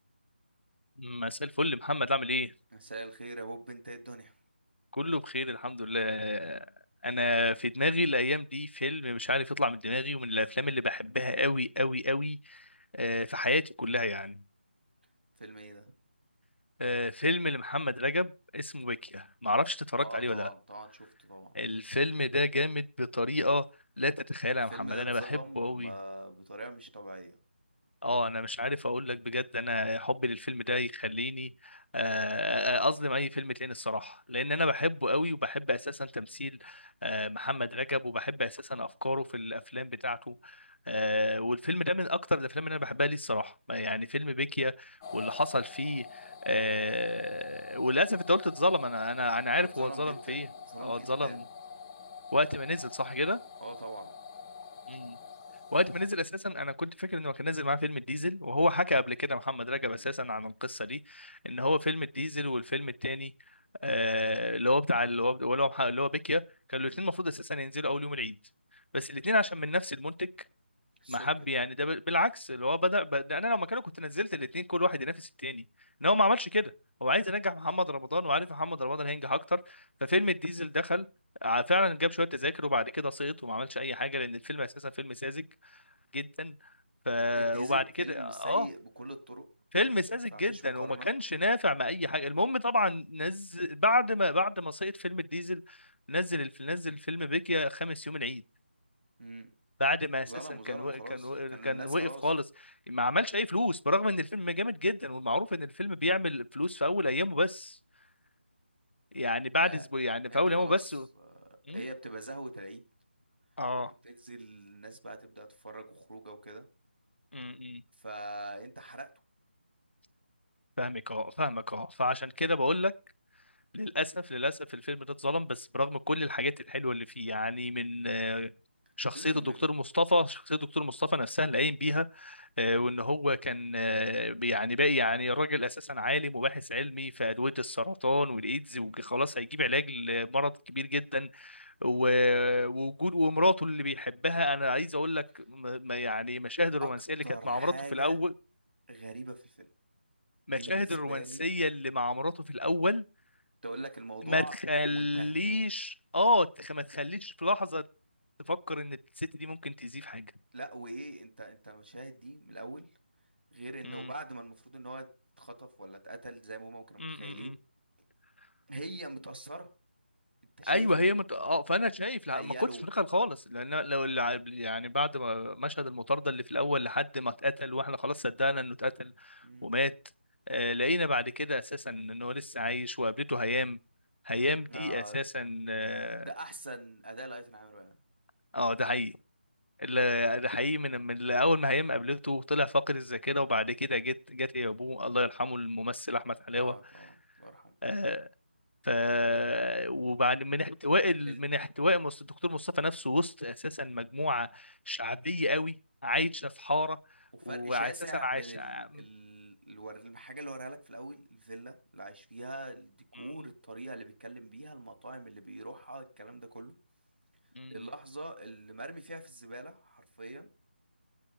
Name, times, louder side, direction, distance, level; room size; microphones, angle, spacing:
voice 1, 1.0-2.5 4.9-6.7 7.0-12.6 12.9-14.4 16.8-20.5 21.5-23.6 24.0-25.9 28.0-50.5 50.8-51.4 52.3-53.4 54.9-55.2 55.7-63.3 63.8-66.4 66.7-68.4 68.9-70.3 71.1-75.6 76.0-76.7 77.0-81.1 81.4-85.4 86.1-86.5 87.1-88.7 89.7-95.8 96.1-98.4 99.8-102.4 102.9-107.8 109.1-111.1 111.7-111.8 113.6-113.9 117.3-117.8 120.8-122.9 123.7-128.5 129.0-148.3 150.5-153.0 154.2-157.8 158.5-160.3 163.8-164.1 167.0-167.6 170.7-172.7 173.0-179.9 180.5-183.8 184.3-186.3 188.5-189.1 189.8-196.7 197.8-198.3 198.8-205.8 206.0-207.0 207.5-207.9 208.2-208.9 213.2-213.3 217.6-217.9, left 1 dB, 80° left, 0.7 m, -30 dB
voice 2, 2.7-4.3 15.4-15.9 20.0-21.5 24.7-27.4 49.6-51.4 53.6-54.1 59.8-60.1 66.9-67.1 71.0-71.3 87.3-89.5 90.1-91.1 99.2-99.5 100.2-102.3 109.5-109.9 110.3-111.0 111.3-112.9 114.0-116.7 118.0-119.1 129.1-129.7 138.7-139.0 146.8-146.9 147.2-148.2 148.9-149.7 150.5-151.5 153.6-154.6 154.9-155.4 160.5-162.9 163.5-165.1 165.4-167.6 168.7-169.7 170.6-171.1 171.7-171.8 172.3-172.8 179.4-179.7 184.7-185.2 186.2-188.0 196.5-197.7 201.3-201.4 207.3-216.8 217.7-220.5, right 1 dB, 65° right, 2.6 m, -43 dB
sound 1, 45.0-56.1, left 6 dB, 20° left, 0.8 m, -46 dB
22.5 x 9.4 x 2.3 m
figure-of-eight pair, 160°, 6 cm